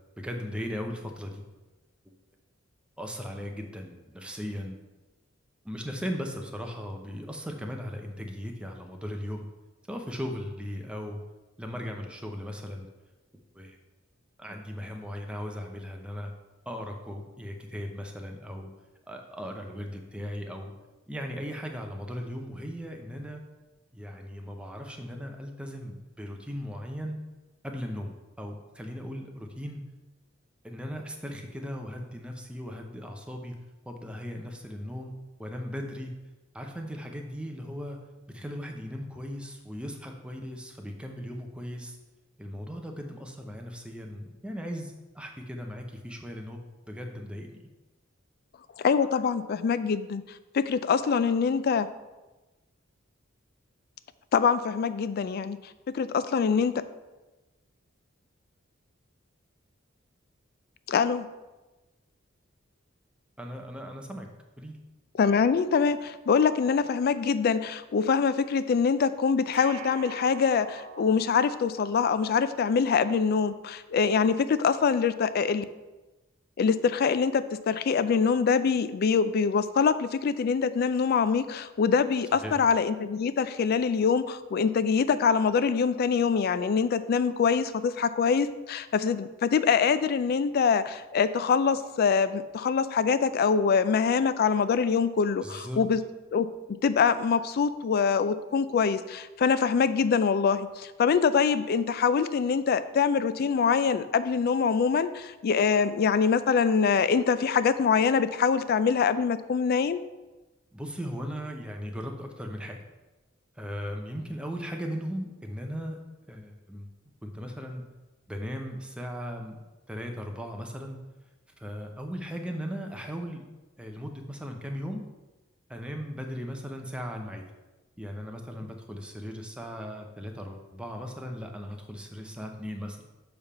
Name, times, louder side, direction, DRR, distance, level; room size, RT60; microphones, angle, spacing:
voice 1, 0.2-1.4 3.0-4.8 5.6-9.5 9.9-11.2 11.6-12.9 13.5-13.8 14.4-16.3 16.7-18.7 19.1-20.7 21.1-23.5 23.9-27.2 27.6-29.8 30.6-33.5 33.9-35.1 35.4-36.1 36.5-38.0 38.3-42.0 42.4-47.5 63.4-64.3 64.6-64.7 82.4-82.6 95.4-95.8 110.7-112.8 113.6-116.0 116.3-116.9 117.2-117.8 118.3-119.6 119.9-121.0 121.6-123.4 123.8-125.0 125.7-127.4 128.0-133.0, equal, 5° right, 2 dB, 0.7 m, -37 dB
voice 2, 48.8-50.2 50.5-51.9 54.3-55.6 55.9-56.8 60.9-61.3 65.2-75.6 76.6-96.0 96.3-110.0, left 6 dB, 50° left, 13 dB, 0.3 m, -24 dB
sound 1, 69.5-72.6, right 4 dB, 80° right, 0.5 m, -44 dB
7.1 x 3.4 x 5.5 m, 1.1 s
head